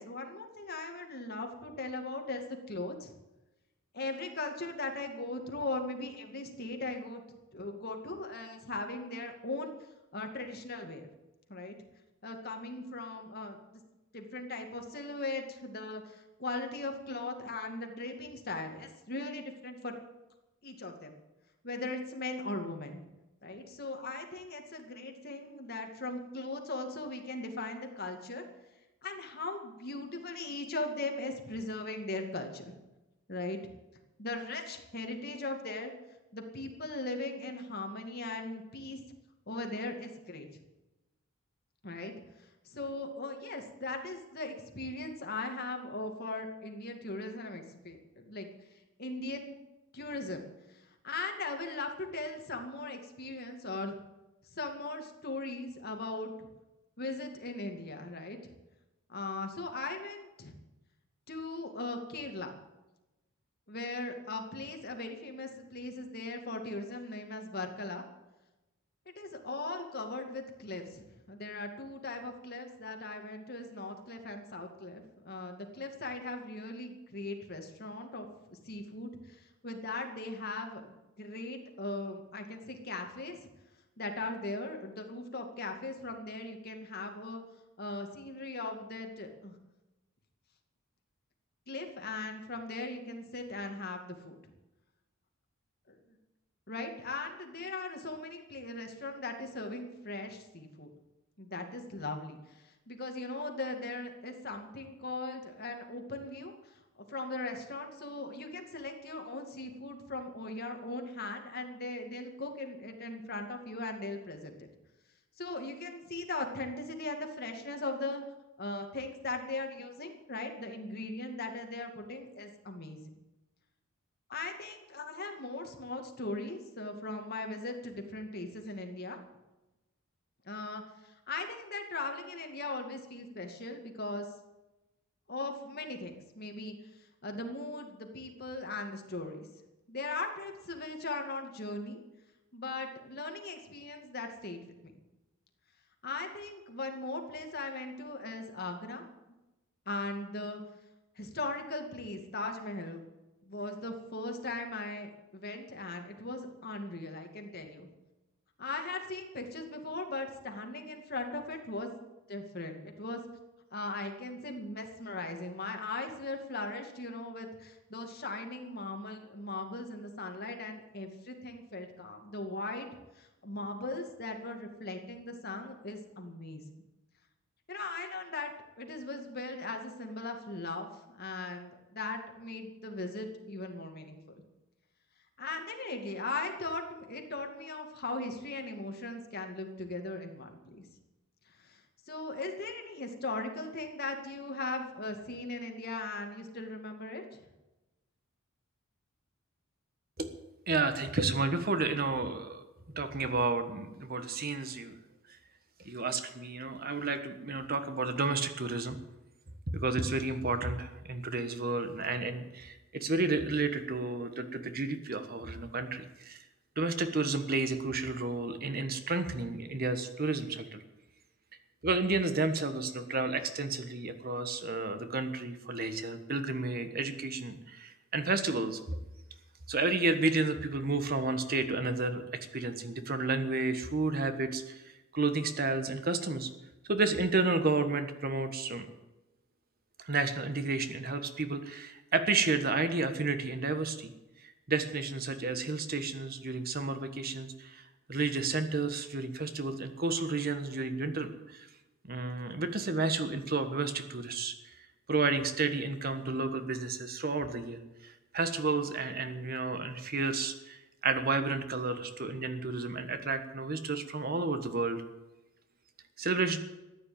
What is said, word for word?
One more thing I would love to tell about is the clothes. Every culture that I go through, or maybe every state I go to, uh, go to, is having their own uh, traditional wear, right? Uh, coming from uh, this different type of silhouette, the quality of cloth, and the draping style is really different for each of them, whether it's men or women. Right. So I think it's a great thing that from clothes also we can define the culture and how beautifully each of them is preserving their culture, right? The rich heritage of there, the people living in harmony and peace over there is great, right? So uh, yes, that is the experience I have uh, for Indian tourism exp- like Indian tourism. And I will love to tell some more experience or some more stories about visit in India, right? Uh, so I went to uh, Kerala, where a place, a very famous place is there for tourism named as Varkala. It is all covered with cliffs. There are two type of cliffs that I went to is North Cliff and South Cliff. Uh, the cliff side have really great restaurant of seafood. With that, they have great, um, I can say, cafes that are there. The rooftop cafes from there, you can have a, uh scenery of that uh, cliff, and from there you can sit and have the food, right? And there are so many pla- restaurant that is serving fresh seafood. That is lovely because you know the, there is something called an open view from the restaurant, so you can select your own seafood from o- your own hand, and they they'll cook in, it in front of you and they'll present it. So you can see the authenticity and the freshness of the uh, things that they are using, right? The ingredient that uh, they are putting is amazing. I think I have more small stories uh, from my visit to different places in India. Uh, I think that traveling in India always feels special because of many things, maybe uh, the mood, the people, and the stories. There are trips which are not journey, but learning experience that stayed with me. I think one more place I went to is Agra, and the historical place Taj Mahal was the first time I went, and it was unreal, I can tell you. I had seen pictures before, but standing in front of it was different. It was, uh, I can say, mesmerizing. My eyes were flourished, you know, with those shining marble marbles in the sunlight, and everything felt calm. The white marbles that were reflecting the sun is amazing. You know, I learned that it is was built as a symbol of love, and that made the visit even more meaningful. And definitely, I taught it taught me of how history and emotions can live together in one place. So, is there any historical thing that you have uh, seen in India and you still remember it? Yeah, thank you so much. Before the, you know talking about about the scenes you you asked me, you know, I would like to you know talk about the domestic tourism because it's very important in today's world, and and it's very re- related to the, to the G D P of our you know, country. Domestic tourism plays a crucial role in, in strengthening India's tourism sector because Indians themselves you know, travel extensively across uh, the country for leisure, pilgrimage, education, and festivals. So every year, millions of people move from one state to another, experiencing different language, food habits, clothing styles, and customs. So this internal government promotes um, national integration and helps people appreciate the idea of unity and diversity. Destinations such as hill stations during summer vacations, religious centers during festivals, and coastal regions during winter um, witness a massive inflow of domestic tourists, providing steady income to local businesses throughout the year. Festivals and, and you know and fairs add vibrant colors to Indian tourism and attract you know, visitors from all over the world. Celebration.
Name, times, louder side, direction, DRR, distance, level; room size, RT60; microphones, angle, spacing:
voice 1, 0.0-2.4 2.7-3.1 3.9-9.7 10.1-11.1 11.5-11.8 12.2-13.6 14.1-20.0 20.6-21.2 21.6-23.0 23.4-28.4 29.0-32.7 33.3-33.6 34.2-35.9 36.3-39.0 39.5-40.5 41.8-42.1 42.7-48.5 49.0-49.6 49.9-50.4 50.7-54.0 54.5-56.3 57.0-58.5 59.1-60.5 61.3-62.6 63.7-68.0 69.2-83.5 84.0-87.4 87.8-89.6 91.7-94.4 95.9-96.0 96.7-100.9 101.4-106.8 107.1-114.7 115.4-118.2 118.6-123.0 124.3-129.2 130.4-134.3 135.3-136.7 137.2-139.5 139.9-142.0 142.5-145.0 146.0-149.1 149.9-150.6 151.2-153.0 153.5-157.9 158.6-161.9 162.3-163.2 163.7-172.9 173.2-176.6 177.7-178.5 178.8-184.2 185.4-190.9 191.5-191.8 192.1-197.4, left 2 dB, 50° left, 4 dB, 2.4 m, -39 dB
voice 2, 200.7-202.6 202.9-204.9 205.8-209.0 209.7-216.4 216.8-220.8 221.8-229.0 229.7-232.2 232.5-236.5 236.9-238.9 240.0-244.1 244.4-247.8 248.1-251.7 252.0-254.5 255.1-265.0 266.2-266.6, right 3 dB, 45° right, 10 dB, 1.4 m, -31 dB
14.5 x 10.0 x 8.8 m, 0.98 s
head